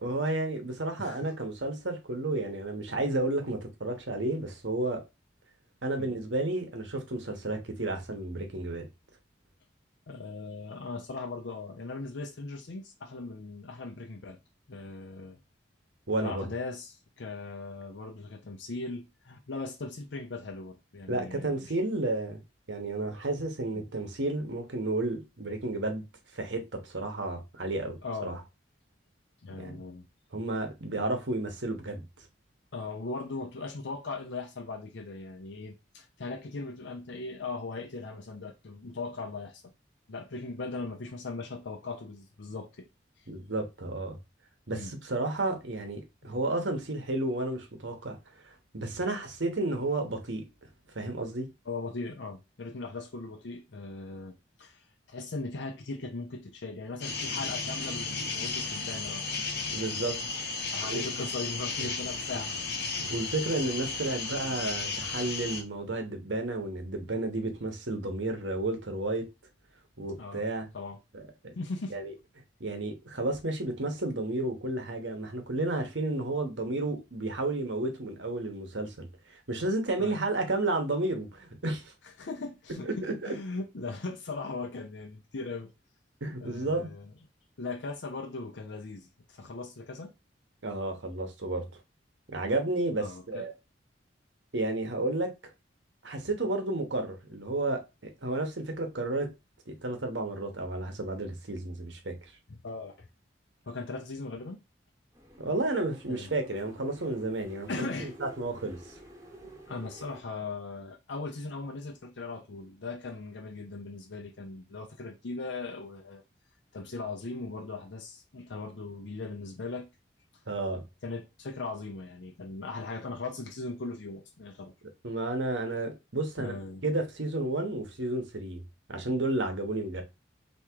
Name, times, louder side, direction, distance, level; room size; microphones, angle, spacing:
voice 1, 0.0-5.0 5.8-8.8 16.1-16.5 21.1-22.4 22.7-26.0 26.3-28.0 28.2-28.4 29.6-29.8 30.3-32.0 43.3-44.2 44.7-48.2 48.4-50.4 50.9-51.5 59.7-60.2 60.8-61.1 61.8-61.9 62.9-69.2 70.0-70.7 71.1-71.5 71.9-72.1 72.6-81.9 82.8-83.3 86.2-86.9 90.6-91.7 92.3-93.5 94.5-95.3 96.0-99.3 99.7-102.1 105.4-107.7 108.0-108.8 120.5-120.8 125.0-126.5 126.8-128.6 128.9-130.0, right 2 dB, 80° right, 1.3 m, -32 dB
voice 2, 1.0-1.3 6.0-6.1 10.1-14.4 14.7-15.4 16.2-21.5 23.7-23.9 28.0-28.4 29.4-30.1 30.9-31.0 32.7-39.7 40.1-42.9 43.2-43.3 44.7-44.9 51.7-59.4 60.7-62.6 70.2-70.4 70.7-71.0 71.6-71.9 80.0-80.2 82.2-85.7 86.4-87.1 87.6-90.1 93.0-93.4 102.5-103.1 103.7-104.6 106.1-106.3 107.7-108.1 109.7-116.2 116.7-119.9 121.0-124.7 126.4-126.8, left 3 dB, 75° left, 0.6 m, -39 dB
sound 1, 57.0-65.6, left 4 dB, 55° left, 1.0 m, -34 dB
sound 2, 105.1-110.2, right 1 dB, 15° right, 0.9 m, -50 dB
3.6 x 3.1 x 4.5 m
head